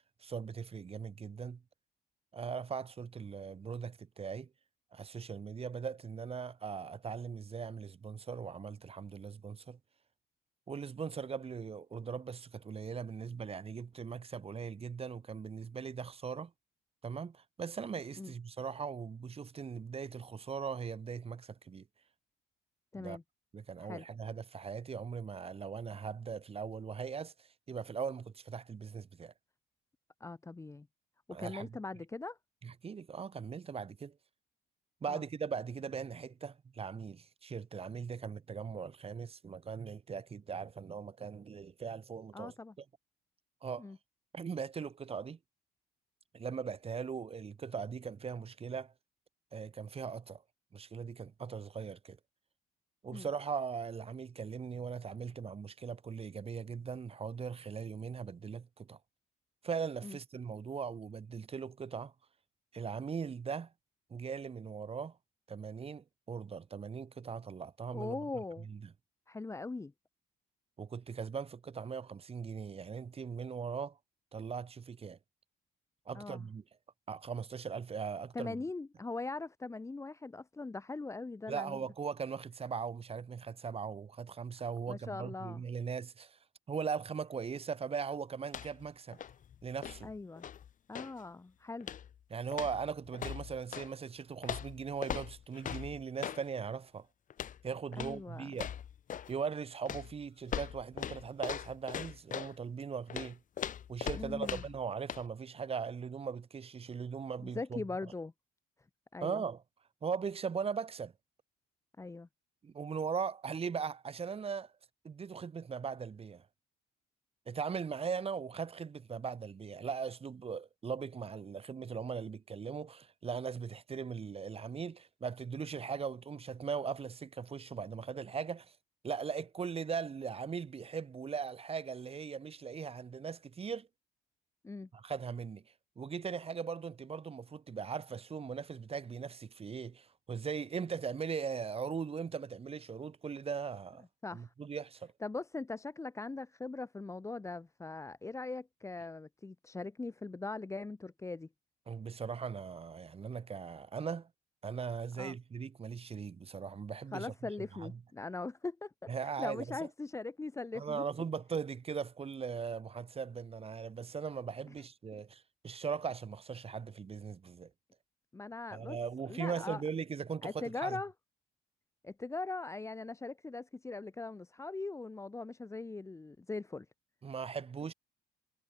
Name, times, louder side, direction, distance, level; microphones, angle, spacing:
voice 1, 0.2-1.6 2.3-4.5 4.9-9.8 10.7-16.5 17.0-21.9 22.9-23.2 23.5-29.3 31.3-31.8 32.6-34.2 35.0-42.9 43.6-43.9 44.3-45.4 46.3-48.9 49.5-50.4 50.7-52.2 53.0-59.0 59.6-62.1 62.7-63.7 64.1-65.2 65.5-68.9 70.8-74.0 74.3-75.2 76.1-76.6 77.1-78.6 81.5-86.4 86.7-89.2 89.6-90.1 92.3-97.1 97.6-98.7 99.3-103.4 103.9-107.9 109.2-109.6 110.0-111.1 112.6-114.7 115.0-116.5 117.5-128.8 129.0-133.9 134.9-144.1 144.3-145.1 151.9-154.3 154.6-158.0 159.1-159.9 160.7-167.7 168.7-171.0 177.2-177.9, right 6 dB, 35° right, 7.2 m, -39 dB
voice 2, 30.2-30.9 31.4-32.4 35.1-35.2 42.3-42.7 43.8-44.0 53.1-53.3 60.0-60.2 67.9-68.7 69.3-69.9 76.1-76.5 78.3-81.8 84.9-85.6 90.0-90.5 90.9-91.9 98.0-98.5 104.2-104.6 107.4-108.3 109.1-109.4 112.0-112.3 134.6-134.9 144.2-144.5 145.2-151.5 155.2-155.4 157.1-161.1 165.1-165.2 168.3-169.0 169.3-169.8 170.4-171.1 172.0-176.9, left 3 dB, 15° left, 2.0 m, -41 dB
sound 1, 88.4-88.9 89.1-91.2 91.8-92.2 92.5-93.9 94.4-96.4 97.3-97.6 97.9-98.2 98.5-99.3 99.9-102.5 103.1-104.8 105.1-105.2, left 9 dB, 50° left, 6.5 m, -41 dB
cardioid pair, 110°, 17 cm